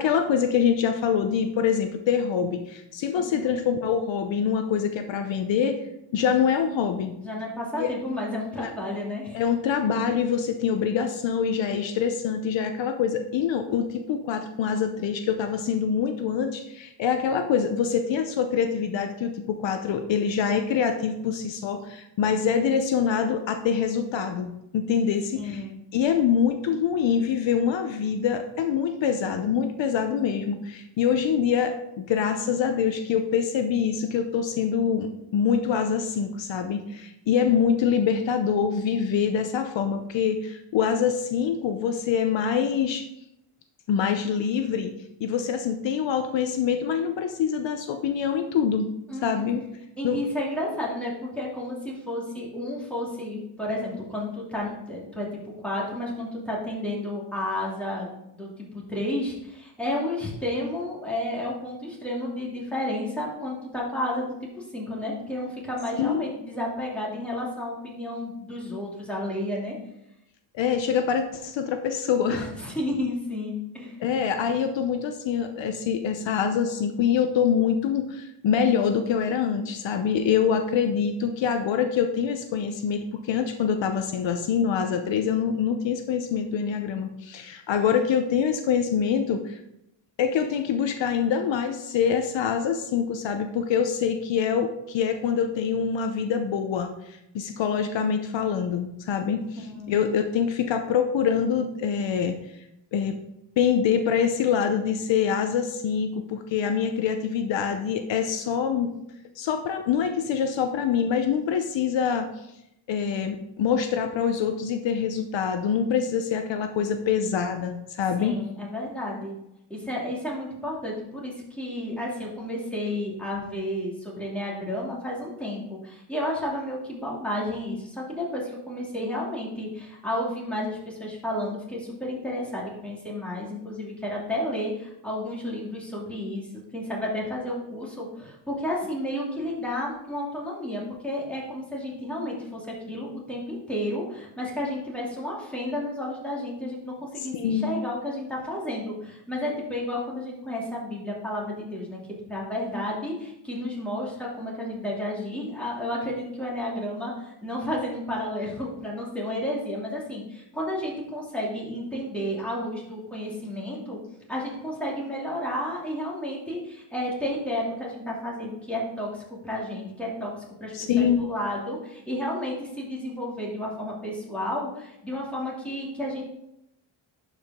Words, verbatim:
aquela coisa que a gente já falou de, por exemplo, ter hobby. Se você transformar o hobby numa coisa que é para vender, já não é um hobby. Já não é passatempo, mas é um trabalho, né? É um trabalho e você tem obrigação e já é estressante, já é aquela coisa. E não, o tipo quatro com asa três, que eu estava sendo muito antes, é aquela coisa. Você tem a sua criatividade, que o tipo quatro, ele já é criativo por si só, mas é direcionado a ter resultado, entendesse? Uhum. E é muito ruim viver uma vida, é muito pesado, muito pesado mesmo. E hoje em dia, graças a Deus que eu percebi isso, que eu tô sendo muito asa cinco, sabe? E é muito libertador viver dessa forma, porque o asa cinco, você é mais, mais livre e você, assim, tem o autoconhecimento, mas não precisa dar sua opinião em tudo, hum. sabe? E no... isso é engraçado, né? Porque é como se fosse, um fosse, por exemplo, quando tu tá, tu é tipo quatro, mas quando tu tá atendendo a asa do tipo três, é o extremo, é, é o ponto extremo de diferença quando tu tá com a asa do tipo cinco, né? Porque um fica mais Sim. realmente desapegado em relação à opinião dos outros, alheia, né? É, chega para ser outra pessoa. Sim, sim. É, aí eu tô muito assim, esse, essa asa cinco, e eu tô muito melhor do que eu era antes, sabe? Eu acredito que agora que eu tenho esse conhecimento, porque antes, quando eu tava sendo assim, no asa três, eu não, não tinha esse conhecimento do Enneagrama. Agora que eu tenho esse conhecimento, é que eu tenho que buscar ainda mais ser essa asa cinco, sabe? Porque eu sei que é, que é quando eu tenho uma vida boa, psicologicamente falando, sabe? Uhum. Eu, eu tenho que ficar procurando é, é, pender para esse lado de ser asa cinco, porque a minha criatividade é só, só para, não é que seja só para mim, mas não precisa é, mostrar para os outros e ter resultado, não precisa ser aquela coisa pesada, sabe? Sim, é verdade. Isso é, isso é muito importante, por isso que, assim, eu comecei a ver sobre Enneagrama faz um tempo, e eu achava meio que bobagem isso, só que depois que eu comecei realmente a ouvir mais as pessoas falando, fiquei super interessada em conhecer mais, inclusive quero até ler alguns livros sobre isso, quem sabe até fazer um curso, porque assim, meio que lhe dá uma autonomia, porque é como se a gente realmente fosse aquilo o tempo inteiro, mas que a gente tivesse uma fenda nos olhos da gente e a gente não conseguisse Sim. enxergar o que a gente está fazendo, mas é tipo, é igual quando a gente conhece a Bíblia, a palavra de Deus, né? Que tipo, é a verdade que nos mostra como é que a gente deve agir. Eu acredito que o Enneagrama, não fazendo um paralelo para não ser uma heresia, mas assim, quando a gente consegue entender à luz do conhecimento, a gente consegue melhorar e realmente é, ter ideia do que a gente está fazendo, que é tóxico para a gente, que é tóxico para as pessoas do lado, e realmente se desenvolver de uma forma pessoal, de uma forma que, que a gente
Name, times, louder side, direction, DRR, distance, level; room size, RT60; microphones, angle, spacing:
voice 1, 0.0-5.8 6.1-7.1 7.8-7.9 8.6-8.7 9.3-25.6 25.9-43.1 43.9-44.9 45.2-48.9 49.2-49.6 50.0-50.2 66.0-66.3 70.5-72.5 74.0-89.6 90.2-102.4 102.9-103.2 103.6-108.9 109.4-112.3 112.9-118.4 147.2-147.7 170.7-171.3, left 7 dB, 65° left, 6 dB, 0.8 m, -25 dB
voice 2, 3.2-3.6 7.2-9.4 25.3-25.7 49.1-49.5 50.0-69.8 72.3-74.0 99.8-100.0 118.2-119.4 119.7-136.5 136.7-152.0 152.3-164.0 164.3-170.3 170.6-176.2, left 1 dB, 5° left, -5 dB, 2.6 m, -32 dB
12.0 x 5.1 x 3.6 m, 0.82 s
cardioid pair, 140°, 48 cm